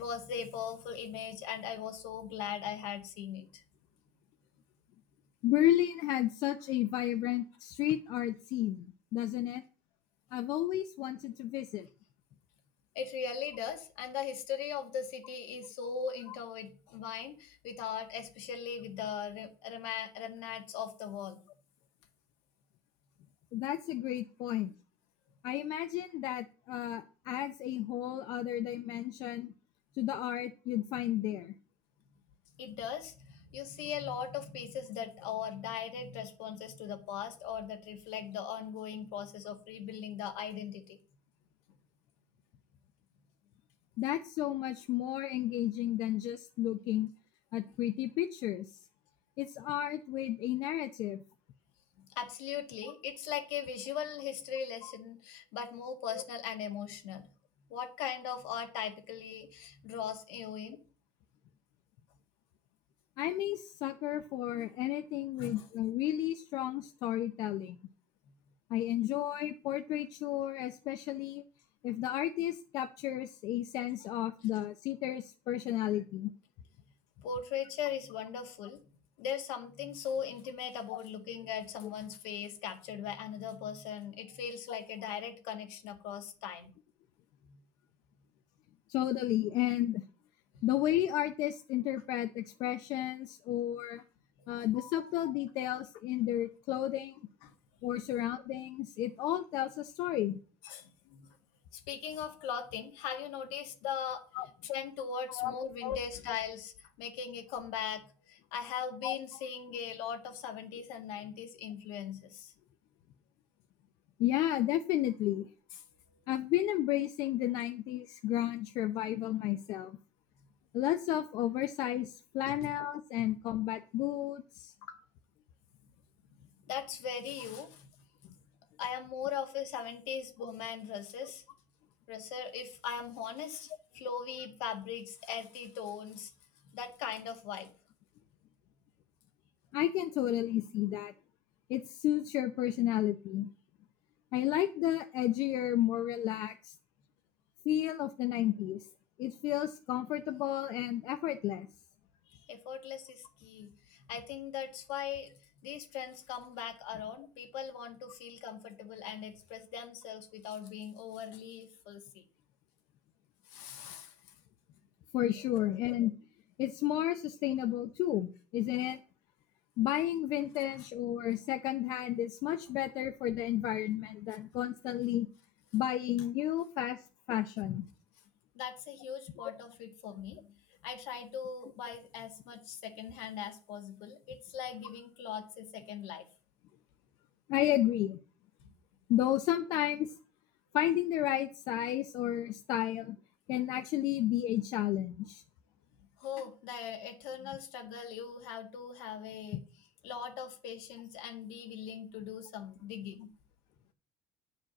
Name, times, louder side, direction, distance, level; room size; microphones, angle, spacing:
voice 1, 0.0-3.4 13.0-21.4 32.6-41.0 52.2-57.3 57.7-60.8 65.4-65.5 77.2-78.8 79.2-86.7 94.4-95.4 97.4-97.5 100.6-101.3 101.7-104.2 104.6-112.5 122.5-122.7 123.2-123.3 124.8-125.0 126.7-127.9 128.8-131.4 132.1-136.3 136.7-137.7 152.3-155.3 155.6-162.2 163.5-164.2 165.5-165.8 170.6-170.7 178.6-180.6 180.8-186.2 196.2-199.6 200.0-203.3, left 8 dB, 80° left, 1.7 m, -40 dB
voice 2, 5.4-8.9 9.1-9.6 10.3-11.9 23.5-24.7 25.4-29.5 29.9-31.5 44.0-47.1 47.5-48.7 49.4-51.2 54.8-54.9 56.1-56.2 63.2-67.8 68.7-71.4 71.8-76.3 84.7-84.8 88.9-90.0 90.6-94.0 94.5-97.2 97.8-100.4 104.3-104.5 105.3-105.5 105.8-106.0 109.0-109.2 114.2-115.5 116.3-120.0 120.7-124.7 139.7-141.1 141.7-143.5 144.3-146.7 147.6-148.8 149.2-151.7 165.1-166.1 166.6-169.0 169.8-175.3 175.7-177.0 177.3-177.9 179.4-179.5 187.5-188.2 189.1-190.1 190.7-193.2 193.5-195.4, left 13 dB, 50° left, 0.6 m, -32 dB
10.5 x 5.0 x 7.6 m
cardioid pair, 170°, 8 cm